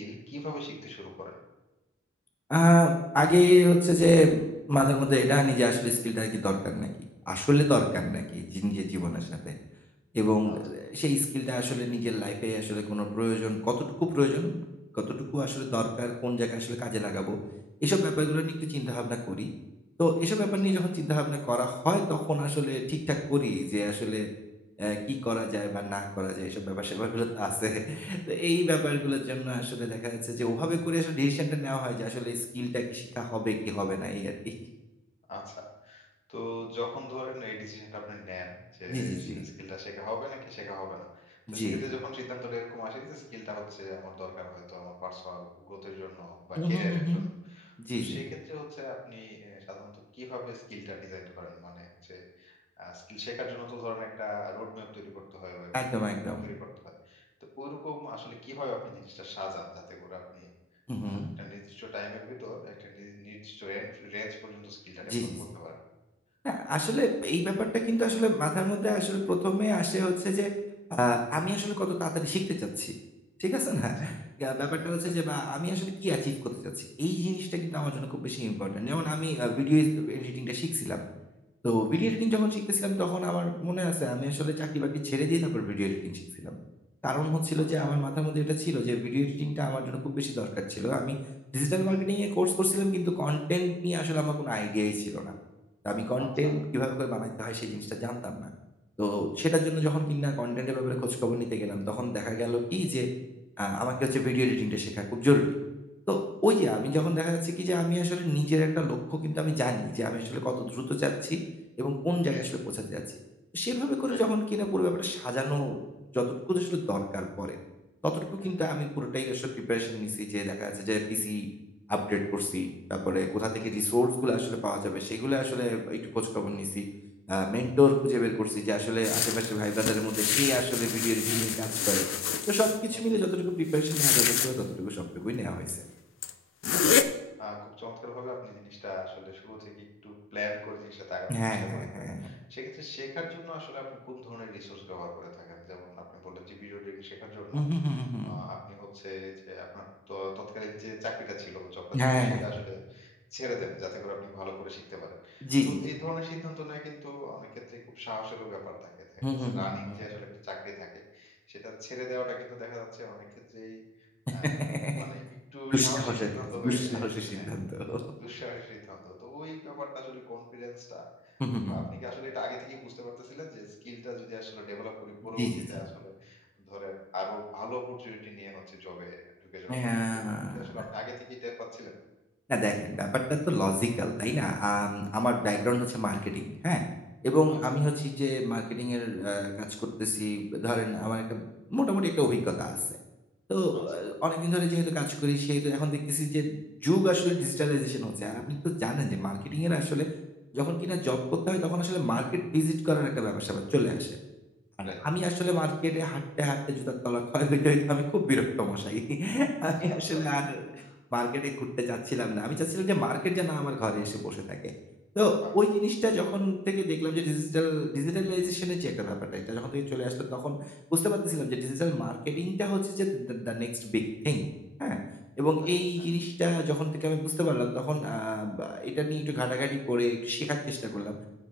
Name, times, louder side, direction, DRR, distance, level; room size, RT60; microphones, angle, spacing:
voice 1, 0.0-1.3 10.4-10.6 35.3-39.3 39.6-56.1 56.4-56.5 57.0-57.2 57.6-60.5 61.0-65.3 65.5-65.7 74.6-75.1 81.9-82.1 87.7-88.0 91.9-92.0 96.2-96.5 112.3-112.4 114.1-114.2 118.4-118.5 123.6-123.7 132.9-133.0 136.6-136.8 137.1-160.9 161.1-163.8 164.3-164.6 165.0-165.2 165.5-167.5 168.2-171.4 171.7-180.2 180.5-181.9 185.4-185.5 187.5-187.6 193.7-193.8 204.8-205.0 209.7-210.4 210.8-210.9 215.4-215.5 225.6-225.7, left 2 dB, 35° left, 0 dB, 1.4 m, -41 dB
voice 2, 2.5-6.9 7.3-9.5 10.1-14.6 14.9-17.4 17.8-19.5 20.0-24.3 24.8-34.5 38.9-39.5 41.5-41.8 46.6-47.2 47.8-48.2 55.7-56.5 60.9-61.3 65.1-65.4 66.4-70.5 70.9-72.9 73.4-81.0 81.6-86.6 87.0-91.2 91.5-95.3 95.8-98.5 99.0-103.1 103.6-105.6 106.1-111.4 111.8-113.0 113.5-115.8 116.1-117.6 118.0-121.5 121.9-126.8 127.3-132.0 132.5-135.8 141.3-142.3 147.5-148.4 151.9-152.4 155.4-155.8 159.2-160.0 164.4-165.0 165.7-166.3 166.6-168.0 171.4-171.9 175.4-175.8 179.7-180.7 182.5-186.8 187.2-192.8 193.5-200.1 200.5-204.2 204.8-210.7 211.1-214.7 215.1-220.6 220.9-224.5 224.8-225.0 225.4-231.2, left 1 dB, 10° left, 3 dB, 0.8 m, -28 dB
sound 1, 129.0-132.8 133.8-134.5 135.7-135.8 136.2-136.3 136.6-137.0, left 9 dB, 85° left, 0.5 m, -27 dB
14.0 x 4.9 x 4.1 m, 1.0 s
head